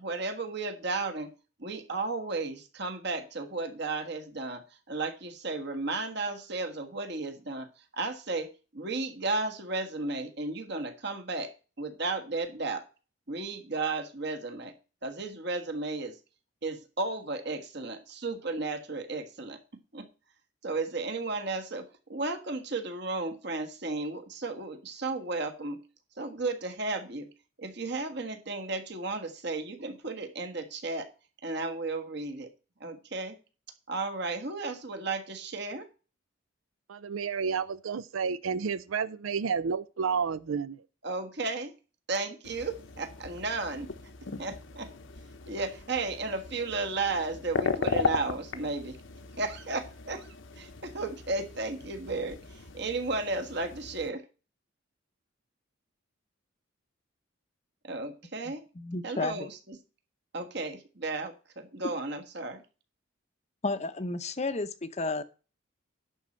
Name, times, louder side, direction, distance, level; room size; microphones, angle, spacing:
voice 1, 0.0-1.3 1.6-11.5 11.8-12.8 13.3-14.7 15.0-16.2 16.6-19.6 19.9-20.1 20.6-25.8 26.2-27.3 27.6-31.1 31.4-32.5 32.8-33.4 33.9-35.9 41.0-41.7 42.1-43.9 44.4-44.9 45.5-49.0 49.4-54.2 57.8-58.6 59.0-59.8 60.3-62.6, right 3 dB, 55° right, 1.6 m, -34 dB
voice 2, 36.9-40.8, right 6 dB, 85° right, 0.5 m, -31 dB
sound 1, 42.4-54.1, left 4 dB, 70° left, 0.9 m, -37 dB
voice 3, 58.8-59.5 63.6-65.2, left 3 dB, 35° left, 0.7 m, -32 dB
11.0 x 4.3 x 7.5 m
head